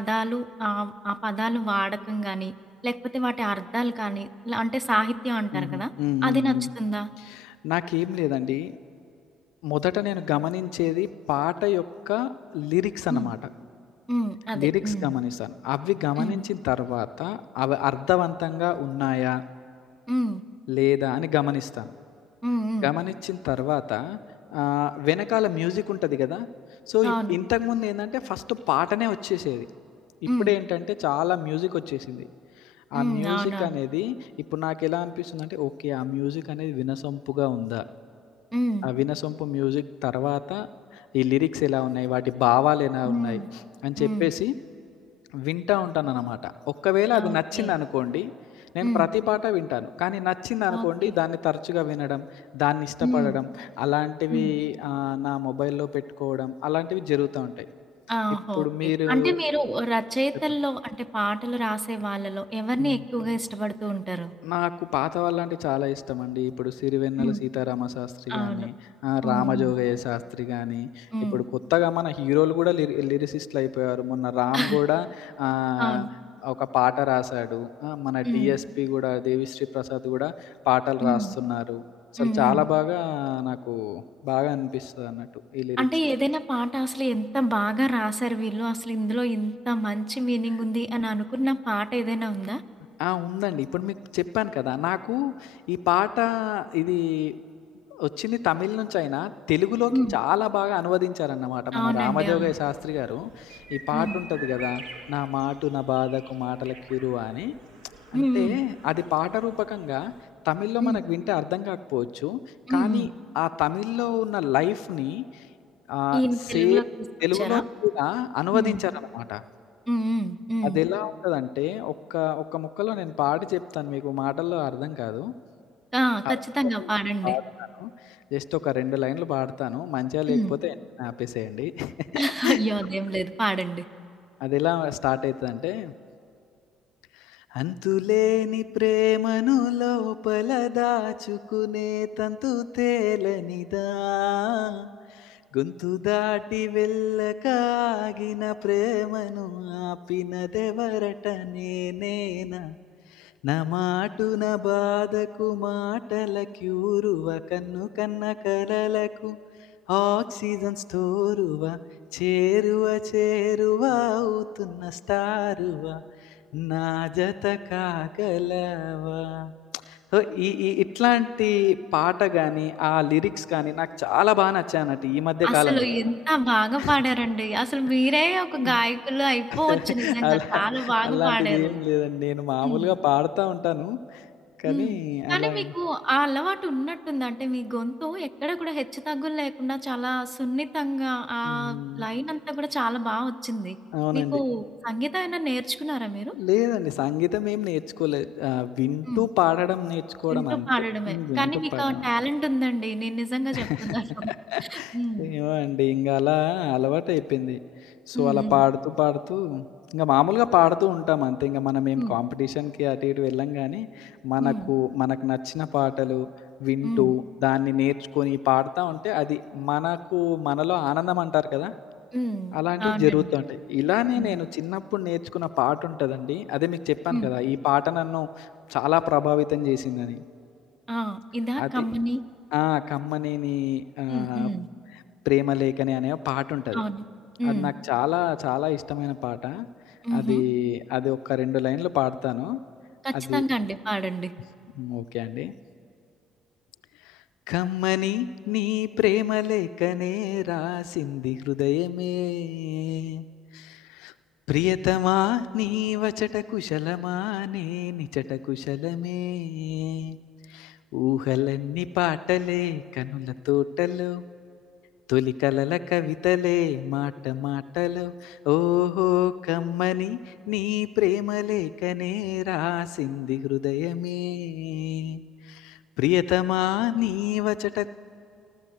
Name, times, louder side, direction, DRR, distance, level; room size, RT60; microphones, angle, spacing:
voice 1, 0.0-2.5 2.8-5.9 6.2-7.1 13.1-13.3 14.1-15.1 16.2-16.4 20.1-20.4 22.4-22.9 27.0-27.4 30.3-30.6 32.9-33.8 38.5-38.9 43.0-43.5 44.0-44.3 47.1-47.8 48.8-49.1 50.7-51.2 53.0-53.4 54.3-54.5 58.1-64.3 67.2-67.4 68.3-68.7 69.2-69.7 71.1-71.4 74.5-74.8 75.8-76.1 78.2-78.6 81.0-81.3 82.2-82.7 85.8-92.6 99.9-100.2 101.7-102.5 103.9-104.2 108.1-108.6 110.8-111.0 112.7-113.1 116.1-116.8 117.4-117.6 118.5-118.8 119.9-120.8 125.9-127.4 130.3-130.5 132.2-133.9 175.4-181.8 182.6-182.9 184.7-185.0 185.3-193.8 194.1-196.3 199.1-199.3 200.3-204.3 204.7-205.4 208.1-208.6 212.0-212.2 214.4-214.7 216.8-217.1 222.1-223.3 224.2-224.4 227.1-227.3 230.9-232.2 234.1-234.7 236.7-237.0 237.4-237.7 240.0-240.4 243.0-244.3, equal, 15° right, 13 dB, 0.9 m, -27 dB
voice 2, 5.5-6.7 7.3-7.4 7.6-8.7 9.6-13.4 14.5-19.4 20.7-21.9 22.8-24.2 24.5-26.5 26.9-29.7 30.4-32.3 32.9-34.2 34.5-37.8 38.8-40.7 40.9-43.4 43.8-44.5 45.3-48.3 48.7-52.3 52.5-57.7 58.6-59.4 62.8-63.0 64.4-68.7 69.0-71.1 71.3-71.4 71.7-76.1 76.4-81.8 82.1-85.3 85.5-85.9 93.0-97.3 97.9-104.8 105.1-107.5 108.1-110.1 110.4-112.4 112.7-113.1 113.4-115.3 115.9-116.2 116.5-116.8 117.2-119.4 120.6-125.3 126.3-126.4 126.8-126.9 127.2-127.4 127.8-127.9 128.3-130.4 130.6-132.6 134.4-135.9 137.5-144.9 145.2-152.8 153.2-159.4 159.9-161.8 162.1-166.0 166.5-169.5 169.9-176.1 176.8-176.9 178.6-178.8 179.5-184.2 184.6-185.7 191.4-192.1 193.9-194.4 196.3-200.7 201.1-202.1 203.5-204.0 204.3-216.3 216.6-221.7 222.5-230.2 231.6-231.9 232.5-234.5 235.3-236.8 237.4-239.7 240.1-242.6 243.1-243.4 244.8-245.5 247.5-253.3 253.5-254.1 254.5-260.2 260.5-264.2 265.1-277.9, left 15 dB, 80° left, 13 dB, 0.4 m, -26 dB
sound 1, 101.8-110.2, right 3 dB, 75° right, 2.2 m, -45 dB
27.0 x 12.5 x 7.7 m, 2.5 s
hypercardioid pair, 60°, 0 cm